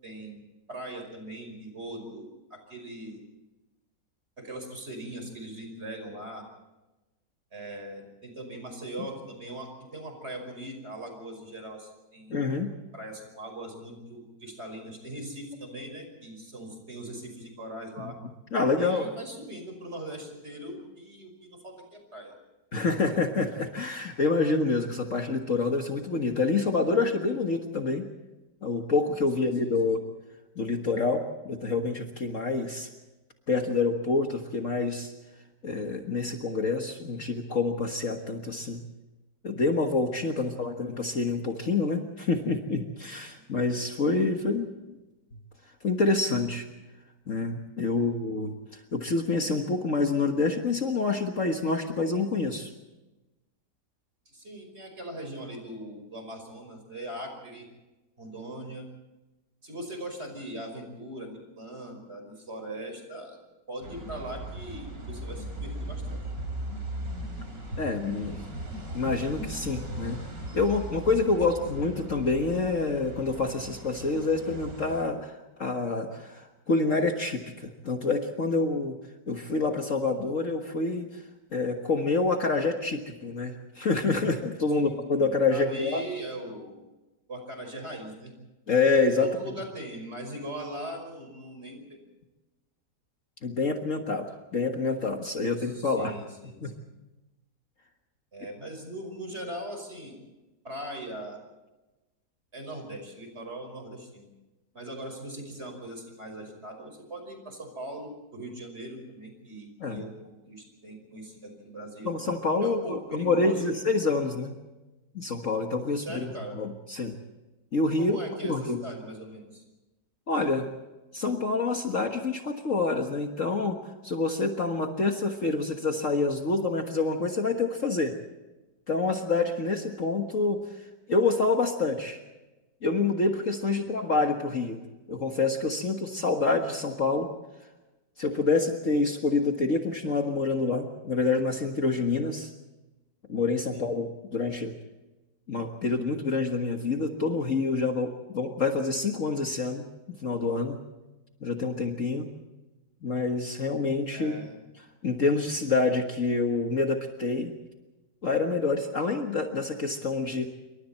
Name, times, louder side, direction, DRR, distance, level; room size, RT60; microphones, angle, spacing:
voice 1, 0.0-0.4 0.7-3.2 4.4-6.4 7.5-12.5 12.9-18.2 18.8-22.3 29.3-30.0 40.4-40.7 47.9-48.1 54.3-57.7 58.2-58.9 59.6-63.4 63.7-66.2 71.5-71.6 84.8-86.7 87.3-88.3 89.2-92.0 95.6-96.9 98.3-100.2 100.6-101.4 102.5-104.3 104.7-110.1 110.4-112.1 112.6-113.7 116.0-116.6 118.0-119.6 133.8-133.9 143.7-143.9 154.1-154.6, right 1 dB, 40° right, 5 dB, 5.8 m, -40 dB
voice 2, 12.3-12.7 18.0-18.1 18.5-19.1 22.7-28.1 28.6-30.0 30.6-32.9 33.5-35.1 35.6-38.8 39.4-44.7 45.8-46.7 47.3-52.7 67.8-68.4 68.9-70.2 70.5-79.0 79.3-81.2 81.5-86.0 88.7-89.3 93.4-96.1 96.6-96.7 109.8-110.0 112.1-114.6 115.1-116.2 116.5-117.2 117.7-118.9 120.3-120.7 121.1-128.1 128.9-130.6 131.1-132.2 132.8-134.8 135.1-137.3 138.2-142.5 143.3-144.7 145.5-149.9 150.2-150.8 151.4-152.3 153.0-154.4 155.0-157.5 158.2-160.5, left 3 dB, 50° left, 4 dB, 1.9 m, -27 dB
sound 1, 63.8-75.0, right 1 dB, 55° right, 4.5 m, -38 dB
27.5 x 24.5 x 4.3 m, 1.1 s
omnidirectional pair, 1.8 m